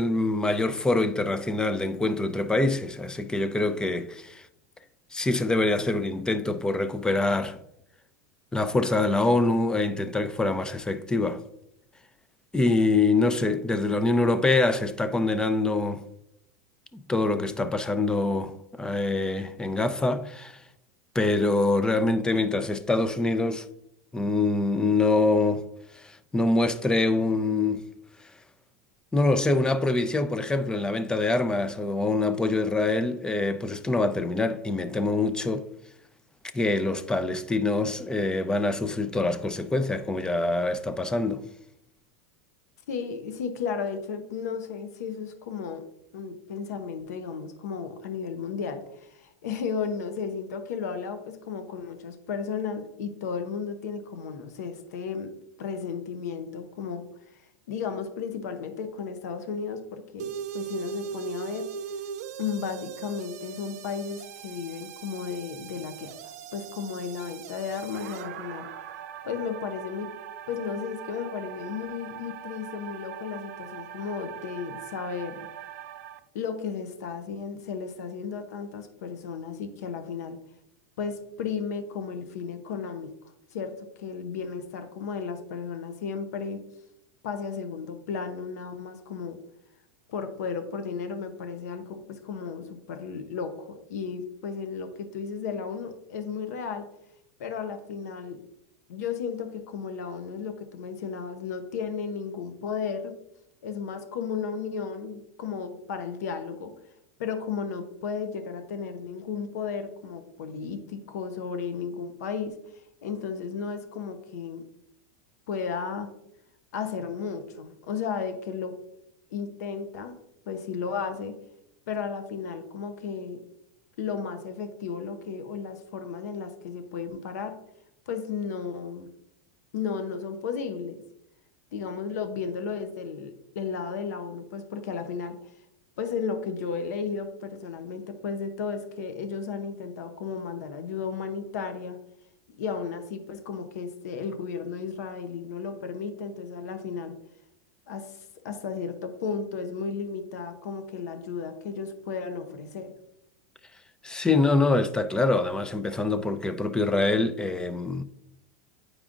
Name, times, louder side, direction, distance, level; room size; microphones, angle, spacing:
voice 1, 0.0-4.5 5.1-7.6 8.5-11.4 12.5-16.0 16.9-20.6 21.1-23.7 24.1-25.6 25.9-27.9 29.1-35.7 36.5-41.4 154.0-158.0, left 2 dB, 10° left, 0.4 m, -25 dB
voice 2, 42.9-45.8 46.1-55.3 55.6-57.0 57.3-57.4 57.7-61.7 62.4-68.7 69.2-70.1 70.5-75.5 76.3-80.4 81.0-83.1 83.5-83.7 84.0-86.6 87.2-89.4 90.1-96.9 97.4-98.4 98.9-103.2 103.6-106.7 107.2-112.6 113.0-114.6 115.5-116.1 116.7-118.7 119.3-120.2 120.5-121.4 121.9-123.4 124.0-127.6 128.1-129.1 129.7-131.0 131.7-135.4 136.0-142.0 142.6-147.2 147.9-152.9, left 6 dB, 80° left, 0.8 m, -34 dB
sound 1, 60.2-76.2, right 8 dB, 75° right, 0.6 m, -40 dB
9.0 x 4.8 x 2.5 m
supercardioid pair, 115°, 9 cm